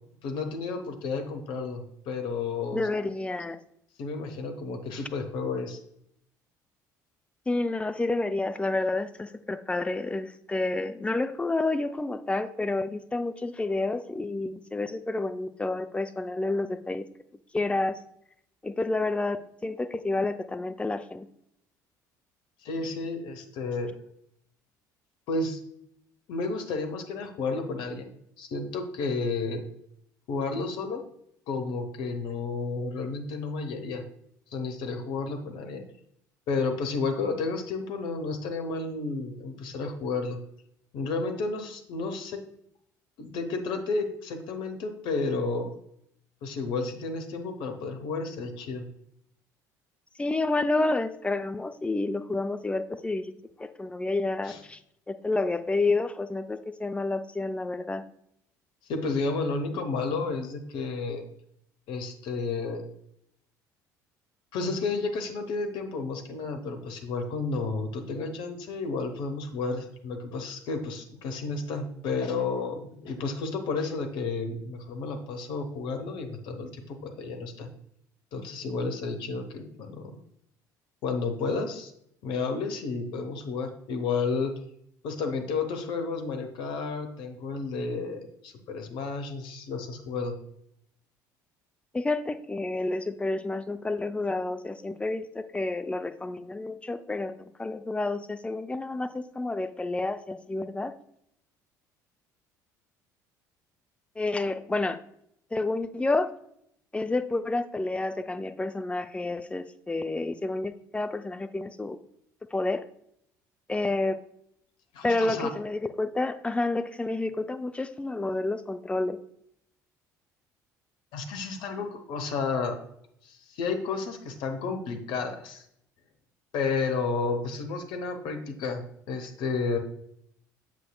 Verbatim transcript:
Pues no he tenido oportunidad de comprarlo, pero Deberías. sí me imagino como qué tipo de juego es. Sí, no, sí deberías, la verdad está súper padre. Este, no lo he jugado yo como tal, pero he visto muchos videos y se ve súper bonito y puedes ponerle los detalles que tú quieras. Y pues la verdad, siento que sí vale totalmente la pena. Sí, sí, este, pues me gustaría más que nada jugarlo con alguien. Siento que jugarlo solo, como que no, realmente no me hallaría. O sea, necesitaría jugarlo con alguien. Pero pues igual cuando tengas tiempo no, no estaría mal empezar a jugarlo. Realmente no, s- no sé de qué trate exactamente, pero pues igual si tienes tiempo para poder jugar estaría chido. Sí, igual luego lo descargamos y lo jugamos igual, pues si dijiste que tu novia ya, ya te lo había pedido, pues no creo que sea mala opción, la verdad. Sí, pues digamos, lo único malo es de que, este, pues es que ella casi no tiene tiempo, más que nada, pero pues igual cuando tú tengas chance, igual podemos jugar. Lo que pasa es que pues casi no está, pero, y pues justo por eso de que mejor me la paso jugando y matando el tiempo cuando ella no está. Entonces igual estaría chido que cuando, cuando puedas me hables y podemos jugar. Igual, pues también tengo otros juegos, Mario Kart, tengo el de Super Smash, no sé si los has jugado. Fíjate que el de Super Smash nunca lo he jugado, o sea, siempre he visto que lo recomiendan mucho, pero nunca lo he jugado, o sea, según yo nada más es como de peleas y así, ¿verdad? Eh, bueno, según yo es de puras peleas, de cambiar personajes, este, y según yo cada personaje tiene su, su poder. Eh, pero Justo, o lo que se sea, me dificulta, ajá, lo que se me dificulta mucho es como mover los controles. es que sí está algo, co- o sea, sí hay cosas que están complicadas, pero pues es más que nada práctica. Este,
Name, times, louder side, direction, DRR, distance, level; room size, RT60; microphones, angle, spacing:
voice 1, 0.2-2.8 4.0-5.8 22.6-23.9 25.3-25.6 26.3-29.6 30.3-31.0 31.5-34.0 34.5-35.8 36.5-40.4 40.9-42.4 43.2-45.7 46.4-48.8 54.4-54.6 58.9-61.2 61.9-62.8 64.5-77.7 78.3-80.2 81.0-81.9 82.2-84.5 85.0-90.4 114.9-115.5 121.1-122.8 123.2-125.6 126.5-128.8 129.1-129.8, left 4 dB, 55° left, 5 dB, 1.0 m, -31 dB
voice 2, 2.7-3.6 7.5-17.1 17.5-18.0 18.6-21.3 50.2-53.3 53.6-54.8 55.1-58.0 91.9-100.9 104.2-105.0 105.5-106.3 106.9-112.0 112.5-112.8 113.7-114.2 115.0-119.2, left 2 dB, 10° left, 9 dB, 0.4 m, -29 dB
7.4 x 6.0 x 2.3 m, 0.72 s
figure-of-eight pair, 55°, 10 cm